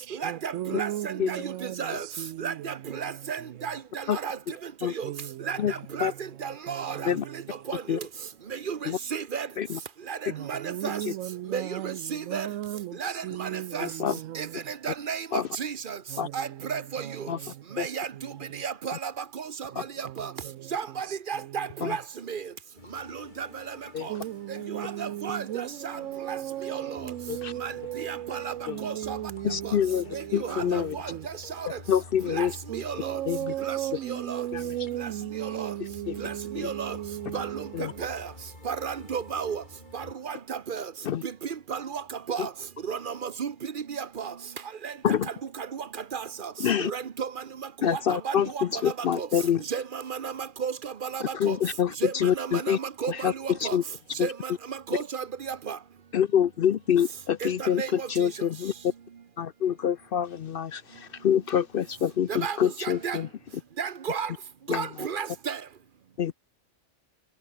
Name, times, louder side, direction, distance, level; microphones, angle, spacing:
voice 1, 0.1-3.7 4.6-4.7 5.0-7.7 8.2-8.3 10.3-14.8 16.1-18.6 19.7-21.8 24.1-31.3 32.7-38.0, right 14 dB, 85° right, 1.0 m, -37 dB
voice 2, 2.4-4.4 5.0-5.1 5.5-5.6 6.0-6.1 6.4-7.1 7.7-7.8 8.7-9.5 10.1-10.2 10.5-11.0 11.5-11.6 12.1-12.5 13.0-13.1 13.4-13.9 14.4-14.5 14.8-15.2 15.6-15.7 16.3-17.0 17.8-18.1 18.6-19.1 19.6-19.7 20.2-20.3 20.7-22.0 22.3-22.4 22.9-23.0 23.4-23.5 24.7-25.4 26.7-26.8 27.6-27.7 28.1-28.5 28.8-29.2 30.4-30.6 31.7-31.8 32.4-32.5 32.8-33.1 33.7-33.8 34.1-34.4 35.6-35.7 36.2-36.3 36.6-36.9 37.3-37.5 38.0-38.2 38.7-39.6 39.9-40.8 41.7-41.8 42.3-42.5 42.9-43.5 44.0-44.1 44.8-44.9 46.1-46.2 46.9-47.3 47.9-48.6 49.2-49.3 49.7-50.3 50.6-51.6 52.0-53.8 54.2-54.3 54.9-55.8 57.6-58.1 62.3-62.6 62.8-63.2 63.8-64.3 64.7-65.6, right 6 dB, 45° right, 0.9 m, -32 dB
voice 3, 13.8-14.2 15.3-15.5 16.2-16.3 17.3-17.4 17.8-17.9 19.7-19.8 21.8-22.0 23.9-24.1 27.3-27.5 29.4-30.1 30.3-31.0 31.9-32.6 33.3-33.5 33.9-34.0 34.5-34.6 36.1-36.2 36.6-36.7 37.7-37.9 41.0-41.2 42.4-42.5 45.0-45.3 46.6-46.9 47.8-49.6 51.2-52.8 53.1-53.8 54.2-54.3 56.1-58.9 59.4-63.3 64.7-64.9 66.2-66.3, left 9 dB, 60° left, 0.7 m, -26 dB
sound 1, 22.8-40.1, left 1 dB, 40° left, 4.7 m, -48 dB
omnidirectional pair, 1.3 m